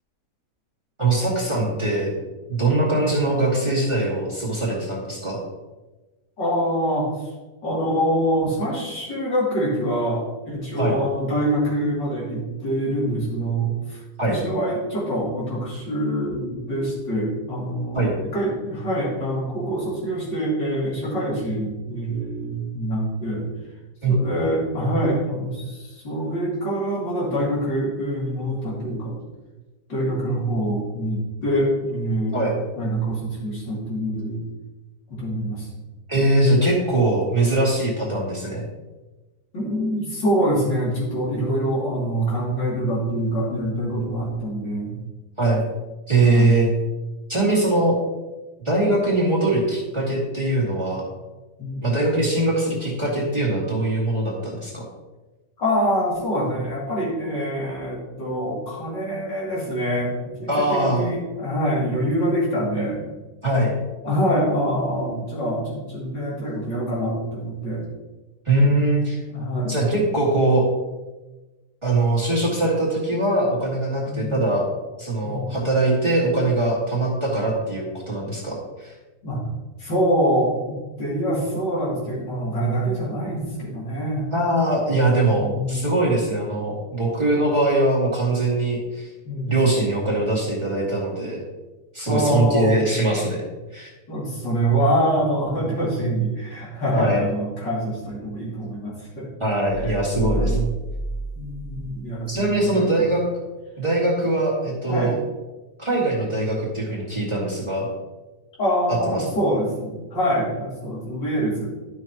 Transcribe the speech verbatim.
あの、サクさんって、どんな感じの学生時代を過ごされてたんですか？ああ、あの最終学歴は一はい、応あの大学まで行っているんですけど、はい、私の場合ちょっと特殊でして、あはい、の一回、はい、あの高校を卒業して、えー社会人、えーになって、そうん、れで、はい、あの、それからまだ大学に戻ったというか、大学の方に行って、えーはい。大学を卒業したということになります。えー、じゃあ結構珍しいパターンですね。うん、そうですね。ちょっといろいろ、あの、考えてたっていうか、やりたいことがあったんで、はい。はい。えー、ちなみにその、大学に戻るきっかけっていうのは、まあ、大学に進学するきっかけっていうのはどういうものだったんですか？ああ、そうですね。やっぱり、えーっと、金ですね。金銭的あに、はい、余裕ができたんで、あー、はい。はい、ああ、じゃあ、ちょっと自分でやりたいことやろうかなって思って、うーん。はじゃあ結構こう、あの、就職された時はお金がなくい。うて、たんだ、その、うん、働いてお金が貯まったからっていうことなんですか？まあ、そう言っていや、そうなんですけど、まあ、お金だけじゃないんですけどね。ああ、いや、でうも、すごいん、ですね。あの、僕の場合はもう完全にうん、両親にお金を出していただいたので、すごい尊敬しますね。ああ、それは、あの、両親に、はい、はい。あの、感謝したいともいいと思います。はい。いや、すごいです。うん、いや、ちなみにその大学、大学は、えっと、はい。海外の大学っていうふうに聞いたんですが、合ってまああ、すか？そうです。はい。あ、そうです。ウェールズ。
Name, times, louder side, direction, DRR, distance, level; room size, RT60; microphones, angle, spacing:
voice 1, 1.0-2.1 2.5-5.4 10.8-11.0 14.2-14.4 17.9-18.1 24.0-24.1 32.3-32.6 36.1-38.7 45.4-45.6 46.1-46.7 47.3-48.0 48.6-51.1 51.8-54.9 60.5-61.0 63.4-63.7 68.5-69.2 69.7-70.7 71.8-74.7 75.0-78.9 84.3-89.1 89.5-91.4 91.9-93.5 93.7-93.9 96.9-97.2 99.4-100.6 102.3-103.2 103.8-105.1 105.8-107.9 109.1-109.2, right 2 dB, 15° right, -6 dB, 2.2 m, -22 dB
voice 2, 6.4-7.3 7.6-14.0 14.3-23.4 24.1-29.1 29.9-32.5 32.8-34.4 35.1-35.7 39.5-45.0 46.2-46.6 51.6-52.0 55.6-63.0 64.0-67.8 69.3-69.8 74.1-74.4 75.2-75.6 79.2-79.4 79.8-84.3 85.3-86.0 89.3-89.6 92.1-92.7 94.1-99.3 99.7-100.6 101.4-103.1 104.9-105.1 108.6-111.7, equal, 85° left, -6 dB, 3.6 m, -25 dB
sound 1, 99.6-102.5, equal, 30° left, 0.5 m, -30 dB
11.5 x 6.3 x 3.0 m, 1.2 s
omnidirectional pair, 1.9 m